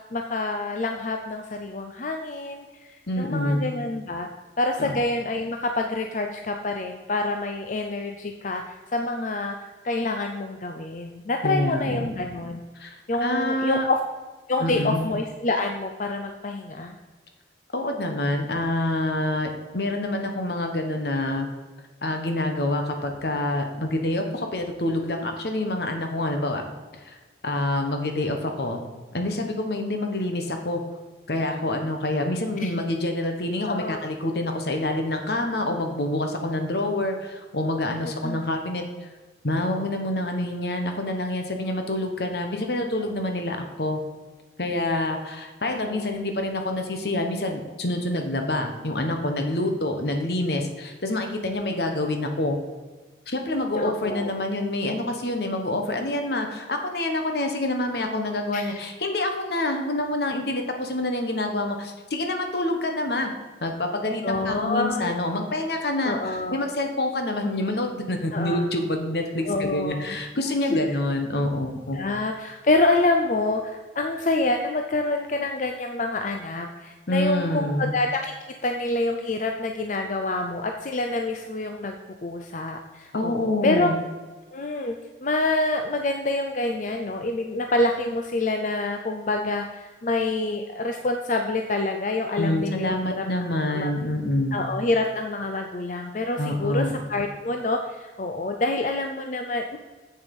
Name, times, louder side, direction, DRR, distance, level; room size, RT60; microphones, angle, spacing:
voice 1, 0.1-4.3 4.6-8.6 8.9-9.6 9.8-12.6 13.1-14.0 14.5-16.9 32.6-32.8 33.7-34.0 38.0-38.4 39.7-39.9 45.8-46.1 53.7-54.3 58.5-58.8 64.2-65.1 66.0-66.6 68.3-68.7 69.5-70.1 70.4-70.8 71.9-83.9 84.5-93.2 93.7-93.9 94.5-99.8, left 2 dB, 45° left, 4 dB, 0.6 m, -27 dB
voice 2, 3.1-3.7 4.8-4.9 11.4-12.1 12.7-13.9 14.6-15.1 17.7-21.5 22.0-26.6 27.0-27.2 27.4-28.8 29.1-30.8 31.3-39.1 39.4-44.0 44.6-52.6 53.3-63.3 63.6-72.0 77.1-77.9 83.1-83.9 92.4-94.6 96.4-97.0, left 1 dB, 60° left, 4 dB, 1.1 m, -27 dB
8.1 x 7.1 x 5.3 m, 1.3 s
head